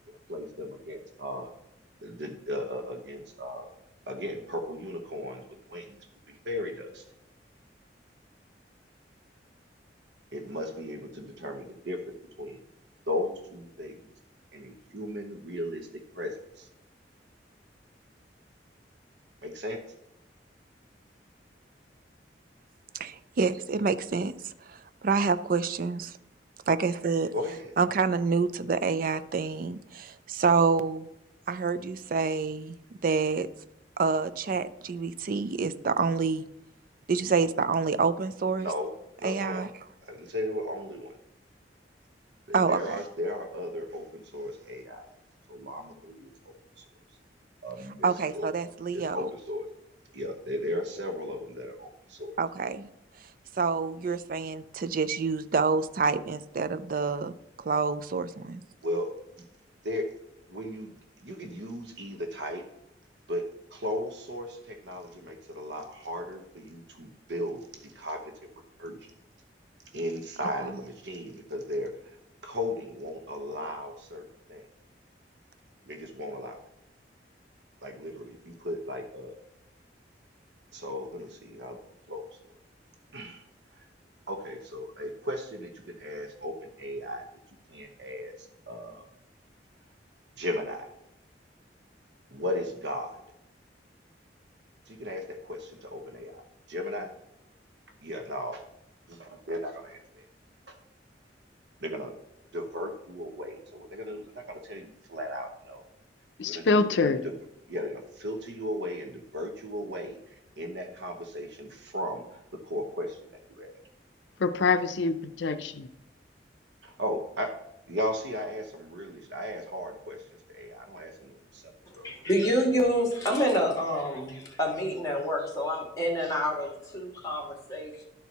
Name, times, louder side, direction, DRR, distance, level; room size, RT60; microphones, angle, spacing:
voice 1, 0.1-1.5 2.0-3.7 4.1-5.4 5.7-6.0 6.3-7.0 10.3-12.0 12.4-12.6 13.1-14.1 14.5-16.7 19.4-19.8 27.3-27.7 38.6-38.9 39.2-39.7 40.0-41.2 42.5-45.1 45.5-46.8 47.6-48.5 48.9-49.7 50.1-52.4 58.8-59.1 59.4-59.5 59.8-60.1 60.5-62.6 63.3-63.5 63.7-68.2 68.8-69.1 69.9-72.2 72.4-74.7 75.9-76.6 77.8-79.4 80.7-81.8 82.1-82.4 83.1-83.4 83.8-83.9 84.3-87.3 87.7-89.0 90.4-90.9 92.3-93.2 94.9-97.1 98.0-98.6 99.1-100.2 100.7-100.8 101.8-102.1 102.5-105.9 106.4-107.3 107.7-113.7 116.8-117.5 117.9-122.1, left 1 dB, 75° right, 5 dB, 0.9 m, -36 dB
voice 2, 22.9-24.3 24.7-24.8 25.0-26.1 26.7-27.3 27.8-31.1 31.5-32.7 33.0-33.5 34.0-36.4 37.1-38.7 39.2-39.7 42.5-42.8 48.0-49.3 52.4-52.9 53.6-57.3 57.6-58.6, right 5 dB, 50° right, 14 dB, 0.4 m, -27 dB
voice 3, 106.4-107.2 114.4-115.9, left 4 dB, 80° left, 10 dB, 0.5 m, -25 dB
voice 4, 122.0-127.9, equal, 20° left, 0 dB, 1.9 m, -28 dB
12.0 x 4.5 x 4.1 m, 0.83 s
head